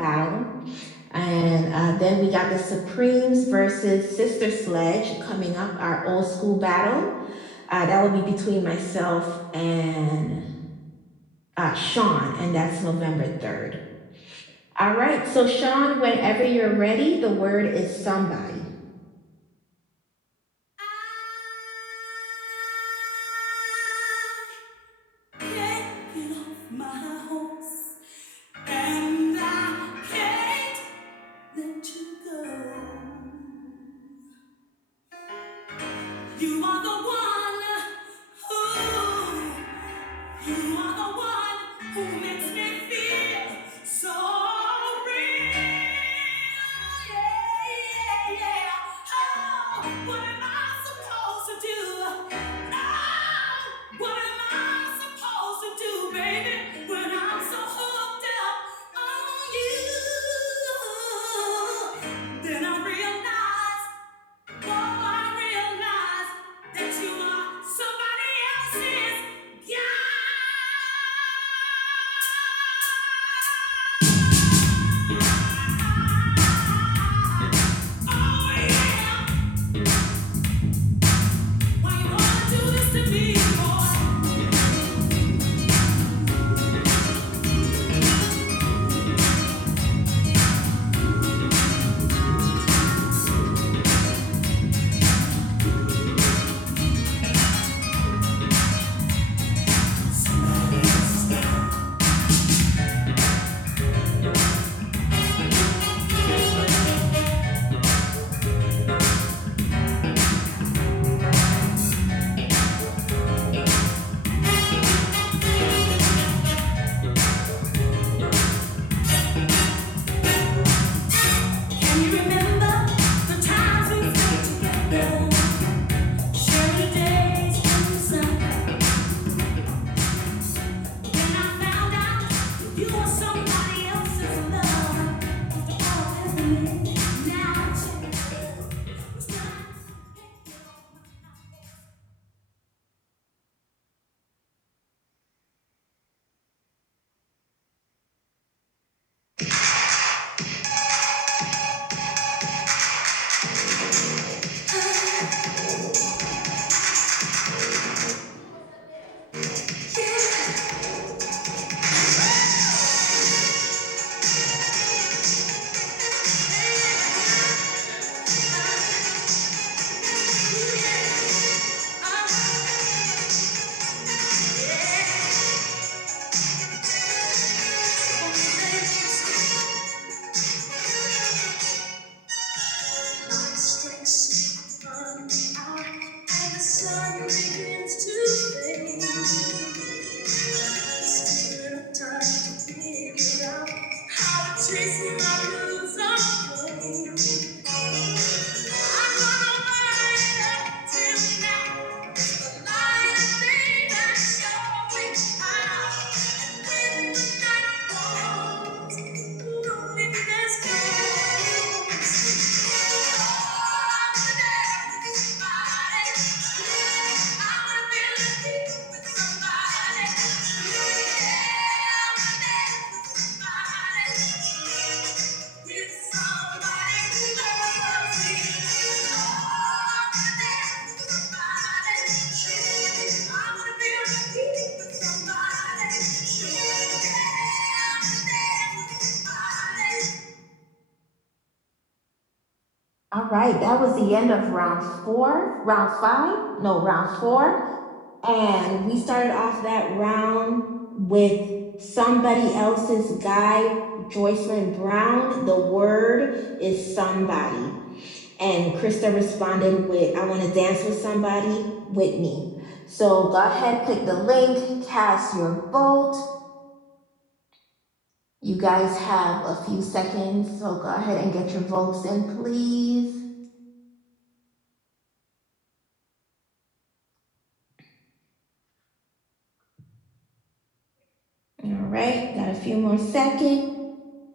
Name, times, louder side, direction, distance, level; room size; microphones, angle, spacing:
voice 1, 0.0-10.5 11.6-13.8 14.1-14.4 14.8-18.7 243.1-247.8 248.2-250.6 251.0-251.4 251.8-266.2 268.4-273.1 281.6-283.6, right 1 dB, 5° right, 0.4 m, -22 dB
voice 2, 20.8-24.6 25.3-27.7 28.0-34.0 35.1-63.9 64.5-140.8 141.2-141.3 141.6-141.7, left 1 dB, 45° left, 1.2 m, -23 dB
voice 3, 149.4-158.2 159.3-240.2, right 4 dB, 50° right, 0.7 m, -25 dB
sound 1, 156.0-173.1, left 2 dB, 85° left, 1.5 m, -40 dB
12.0 x 4.4 x 2.6 m
head